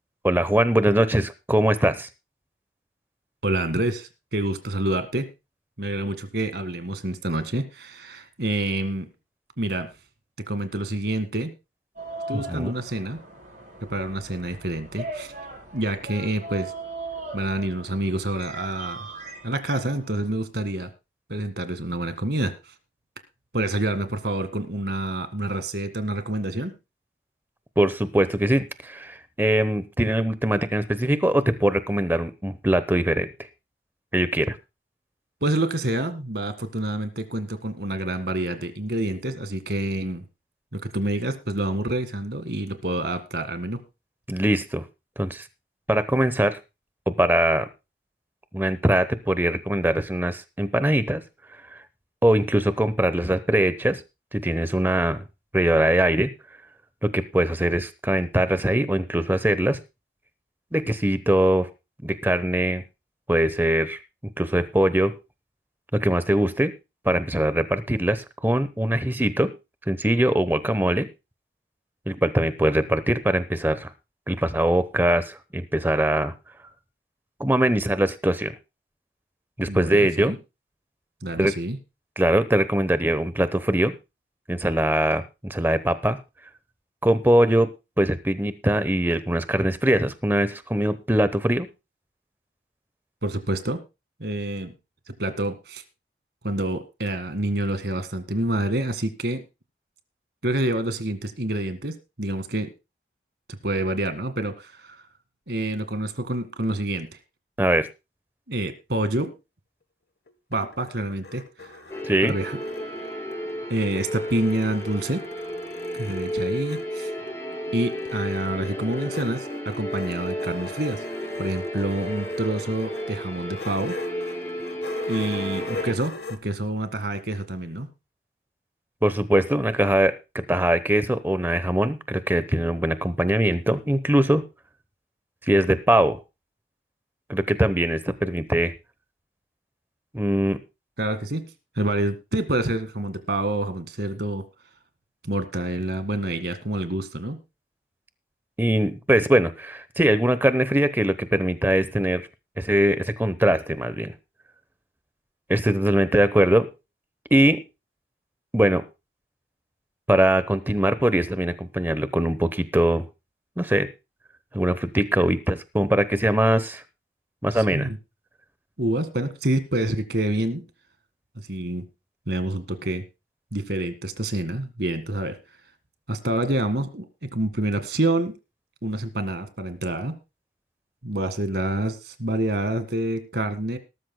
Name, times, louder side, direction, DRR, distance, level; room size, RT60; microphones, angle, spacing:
voice 1, 0.2-2.1 12.3-12.7 27.8-33.3 34.1-34.6 44.3-44.8 45.2-45.4 45.9-46.6 47.1-47.7 48.5-51.2 52.2-54.0 54.3-55.2 55.5-56.3 57.0-59.8 60.7-61.7 62.0-62.8 63.3-64.0 64.4-65.1 65.9-66.7 67.0-69.5 69.9-71.1 72.1-73.9 74.3-76.3 77.4-78.5 79.6-80.4 81.4-81.6 82.2-83.9 84.5-86.2 87.0-87.7 88.0-91.7 107.6-107.9 112.0-112.3 129.0-134.4 135.4-136.2 137.3-138.7 140.1-140.6 148.6-152.3 152.6-154.1 155.5-156.7 157.3-157.6 158.5-158.8 160.1-163.0 163.6-163.9 164.5-166.8 167.4-167.9, right 1 dB, 10° right, 13 dB, 0.9 m, -22 dB
voice 2, 3.4-5.3 5.8-9.1 9.6-9.9 10.5-11.5 12.3-13.2 13.9-15.3 15.7-16.7 17.3-19.1 19.4-20.9 21.3-22.5 23.5-26.8 35.4-40.2 40.7-43.8 79.7-80.4 81.2-81.8 93.2-93.8 94.2-94.7 95.2-95.8 96.4-99.4 100.4-102.7 103.6-105.0 105.5-107.1 108.5-109.3 110.5-111.8 112.2-112.6 113.7-115.2 115.9-117.1 117.7-121.0 121.4-124.0 125.1-127.9 141.0-141.5 141.8-144.5 145.2-147.4 167.5-168.0 168.8-170.6 171.5-171.9 172.3-173.0 173.5-175.4 176.1-178.3 178.8-180.2 181.0-183.8, right 1 dB, 65° right, 10 dB, 1.8 m, -27 dB
sound 1, 12.0-20.3, right 2 dB, 50° right, 5.9 m, -39 dB
sound 2, 110.3-113.6 113.9-116.9 117.8-126.4, left 3 dB, 60° left, 1.2 m, -41 dB
sound 3, 111.9-125.9, equal, 15° left, 2.6 m, -32 dB
20.0 x 13.0 x 2.2 m, 0.26 s
head